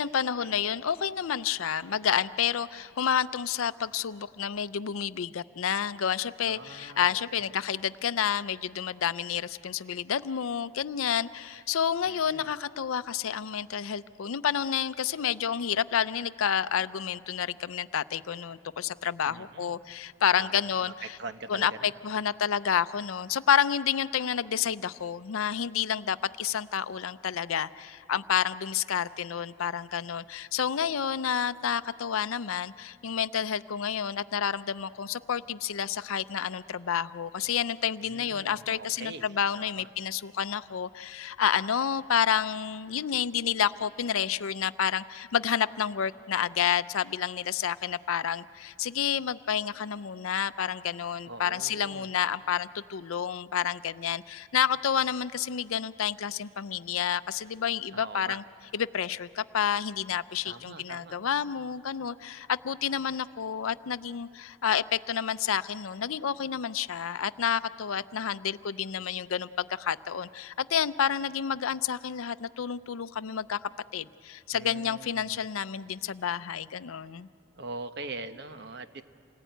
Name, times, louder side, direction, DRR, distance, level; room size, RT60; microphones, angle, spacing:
voice 1, 0.0-20.9 21.5-58.4 58.7-77.3, left 8 dB, 85° left, 15 dB, 0.5 m, -29 dB
voice 2, 6.4-7.5 12.0-12.5 19.2-19.8 20.4-21.9 38.0-39.3 39.5-39.9 51.3-52.1 57.9-58.4 60.4-61.2 74.5-75.4 77.5-79.0, right 3 dB, 55° right, 9 dB, 1.0 m, -43 dB
28.0 x 19.0 x 9.2 m, 2.5 s
head